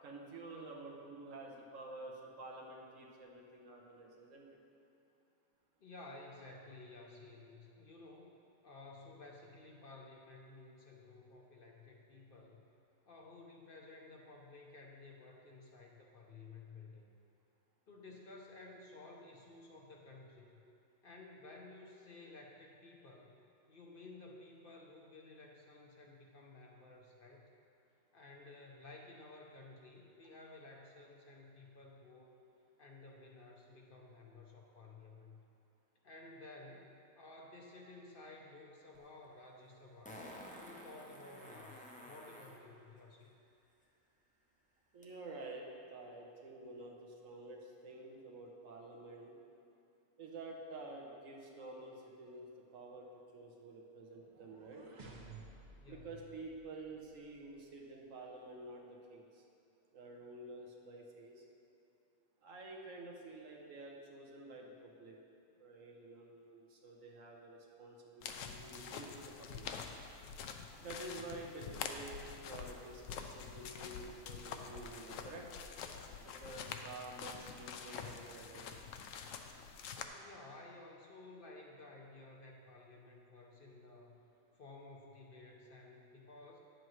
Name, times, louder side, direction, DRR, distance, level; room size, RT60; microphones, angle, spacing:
voice 1, 0.0-4.5 44.9-49.3 50.2-53.1 53.3-54.8 55.9-59.4 59.9-61.5 62.4-65.2 65.6-69.7 70.8-75.5 76.2-78.8, right 2 dB, 75° right, 0 dB, 1.4 m, -50 dB
voice 2, 5.8-8.3 8.6-12.6 13.1-17.1 17.9-20.6 21.0-23.4 23.7-27.5 28.1-32.4 32.8-35.4 36.0-40.2 40.6-43.4 55.8-56.1 76.4-77.1 80.1-84.2 84.5-86.6, left 2 dB, 50° left, 0 dB, 0.8 m, -55 dB
Fart, 38.9-39.0 40.0-42.6 45.0-45.1, equal, 10° left, 0.5 m, -51 dB
sound 1, 54.1-57.3, right 3 dB, 40° right, 0.8 m, -56 dB
sound 2, 68.2-80.1, left 6 dB, 75° left, 0.9 m, -46 dB
10.5 x 7.7 x 3.1 m, 2.7 s
omnidirectional pair, 1.4 m